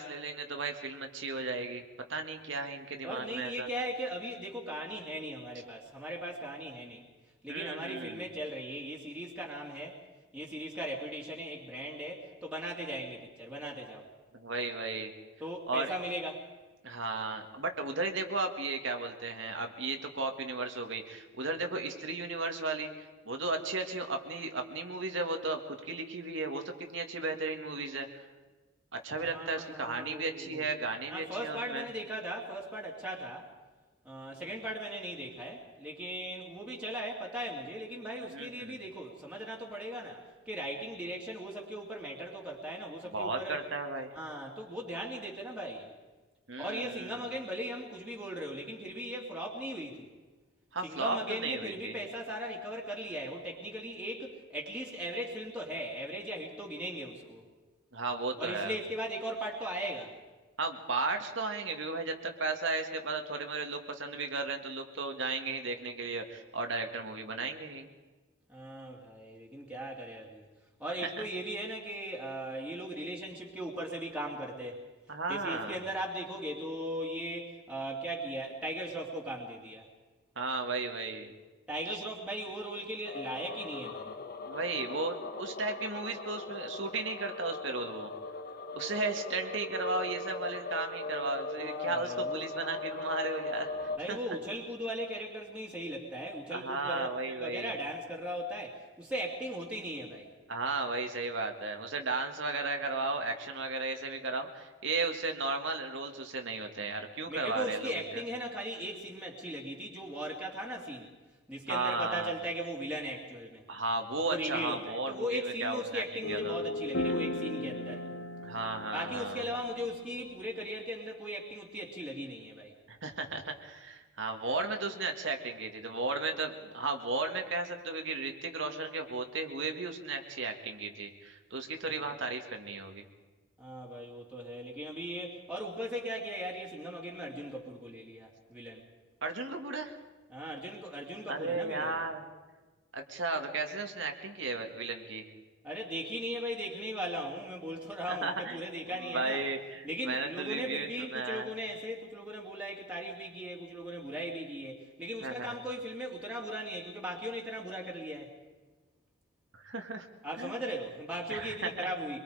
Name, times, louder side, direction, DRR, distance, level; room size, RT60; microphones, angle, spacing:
voice 1, 0.0-1.8 2.1-3.7 7.5-8.2 14.3-15.1 15.7-15.9 16.8-28.1 28.9-31.9 38.3-38.8 43.1-44.1 46.5-47.2 50.7-51.9 57.9-58.8 60.6-67.9 71.0-71.2 75.1-75.8 80.4-81.3 84.5-88.1 88.7-94.2 96.5-97.8 100.5-108.2 111.7-112.3 113.7-116.6 118.4-119.4 122.9-133.0 139.2-139.9 141.3-142.3 142.9-145.3 148.1-148.6 149.0-151.5 155.2-155.6 159.5-160.1 160.4-160.5 161.3-161.9, right 3 dB, 70° right, 5 dB, 2.0 m, -35 dB
voice 2, 3.0-7.1 7.4-10.0 10.3-14.1 15.4-16.4 29.2-30.7 31.1-33.5 34.0-43.6 44.2-45.9 46.6-50.1 50.8-57.4 58.4-60.2 68.5-70.4 70.8-74.8 75.3-79.8 81.7-84.1 91.6-92.4 94.0-100.3 107.3-111.1 111.5-113.6 114.3-118.1 118.9-122.8 131.9-132.0 133.6-138.8 140.3-142.0 145.6-149.5 149.8-158.3 160.2-162.2, equal, 5° right, -3 dB, 2.6 m, -38 dB
sound 1, 83.0-94.0, left 3 dB, 45° left, 1.2 m, -39 dB
sound 2, 116.2-120.7, left 2 dB, 65° left, 1.5 m, -37 dB
24.5 x 23.0 x 5.0 m, 1.2 s
head